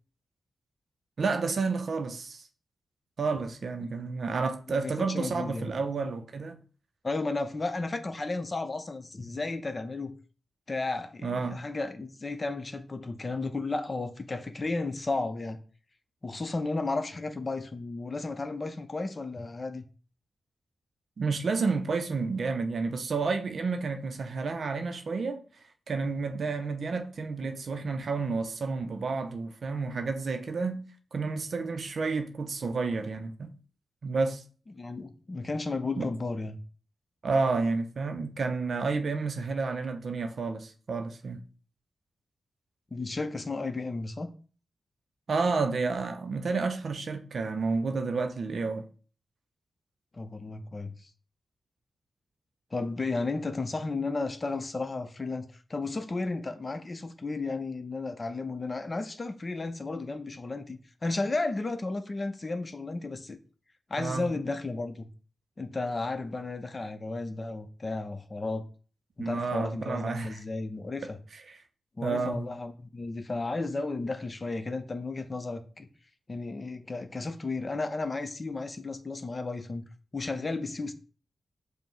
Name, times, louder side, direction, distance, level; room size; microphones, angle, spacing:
voice 1, 1.2-2.5 3.2-6.6 11.2-11.6 21.2-30.8 31.1-33.5 34.0-34.4 36.0-36.1 37.2-41.4 45.3-48.9 64.0-64.3 69.2-70.4 71.0-71.6 72.0-72.5, right 4 dB, 65° right, 0.4 m, -30 dB
voice 2, 4.7-5.7 7.0-10.1 10.7-15.6 16.2-19.8 34.7-36.6 42.9-44.3 50.1-51.1 52.7-63.4 63.9-65.1 65.6-68.6 69.2-71.2 72.0-75.9 76.3-79.8 80.1-80.9, left 3 dB, 40° left, 0.5 m, -33 dB
5.2 x 2.1 x 4.4 m
cardioid pair, 45°, 0 cm